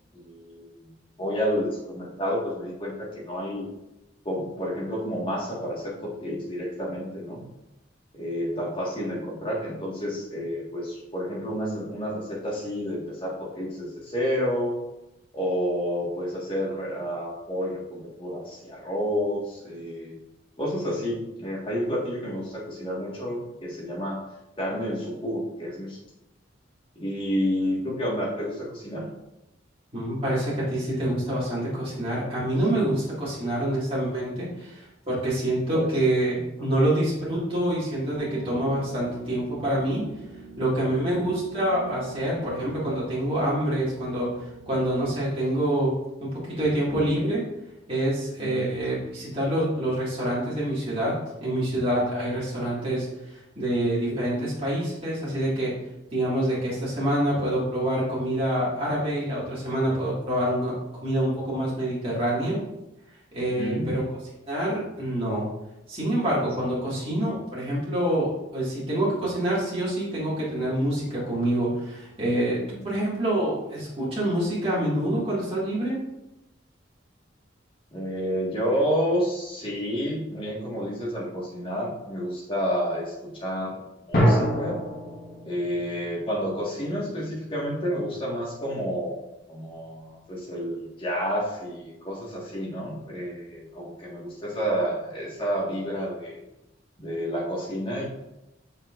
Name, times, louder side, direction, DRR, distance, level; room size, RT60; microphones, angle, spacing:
voice 1, 0.1-3.7 4.2-7.4 8.1-14.8 15.3-20.2 20.6-24.2 24.6-26.0 26.9-29.1 35.7-36.0 41.0-41.3 48.4-48.6 63.4-63.9 72.7-72.9 77.9-83.8 84.1-84.8 85.4-89.2 89.5-96.4 97.0-98.0, equal, 30° left, -4 dB, 1.6 m, -30 dB
voice 2, 29.9-40.0 40.6-45.9 46.2-46.3 46.6-47.4 47.9-51.1 51.4-55.7 56.1-60.7 61.0-62.6 63.3-64.0 64.5-65.5 65.9-68.3 68.5-72.6 72.8-76.0, right 1 dB, 30° right, -8 dB, 2.0 m, -26 dB
Piano, 38.2-45.0, right 4 dB, 90° right, 0.8 m, -43 dB
sound 1, 84.1-87.6, equal, 50° left, 1.5 m, -26 dB
7.1 x 5.5 x 2.5 m, 0.93 s
head